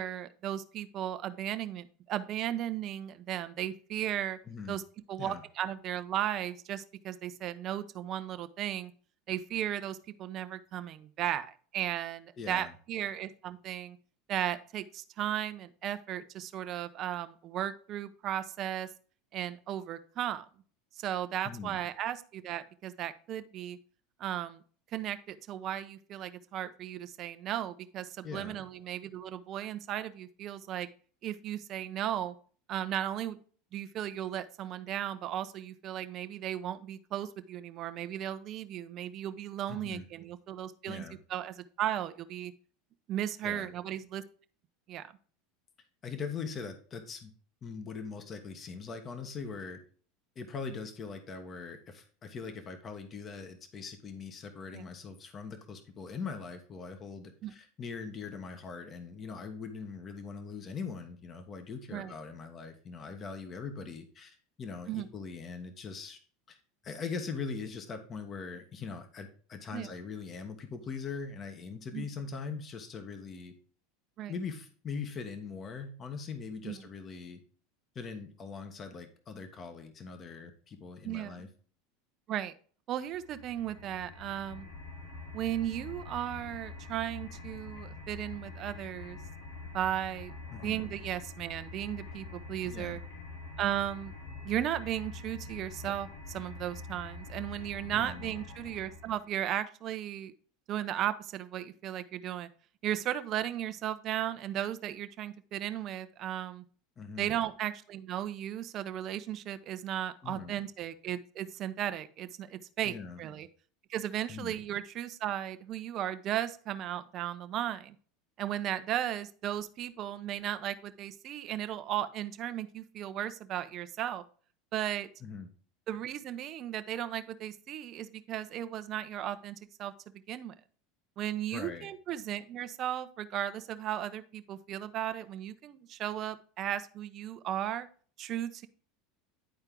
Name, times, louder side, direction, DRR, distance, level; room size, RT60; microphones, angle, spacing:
voice 1, 0.0-4.4 4.7-4.8 5.1-8.9 9.3-14.0 14.3-18.9 19.3-20.5 21.0-23.8 24.2-24.6 24.9-30.9 31.2-32.3 32.7-33.4 33.7-41.0 41.3-42.5 43.1-44.2 44.9-45.1 54.7-54.9 57.4-57.5 61.9-62.1 64.9-65.1 69.7-69.9 71.9-72.1 74.2-74.3 76.6-76.8 81.0-81.5 82.3-82.5 82.9-84.7 85.3-89.2 89.7-90.3 90.6-93.0 93.6-94.1 94.4-100.3 100.7-102.5 102.8-106.6 107.2-113.5 113.9-117.9 118.4-124.2 124.7-125.1 125.9-129.9 130.3-130.5 131.2-137.9 138.2-138.7, right 11 dB, 45° right, 11 dB, 0.8 m, -35 dB
voice 2, 4.5-4.8 5.2-5.4 12.4-12.7 21.4-21.8 28.2-28.6 39.7-40.1 40.9-41.2 43.4-43.7 46.0-47.3 47.6-49.8 50.3-66.2 66.5-66.6 66.8-73.5 74.3-77.4 77.9-81.5 90.5-90.8 92.6-93.0 97.9-98.3 107.0-107.3 110.2-110.6 112.8-113.2 114.3-114.6 125.2-125.5 131.5-131.9, left 5 dB, 35° left, 7 dB, 1.3 m, -41 dB
sound 1, 83.1-99.3, left 3 dB, 80° left, 1.2 m, -45 dB
10.5 x 4.4 x 3.8 m, 0.43 s
hypercardioid pair, 100°, 0 cm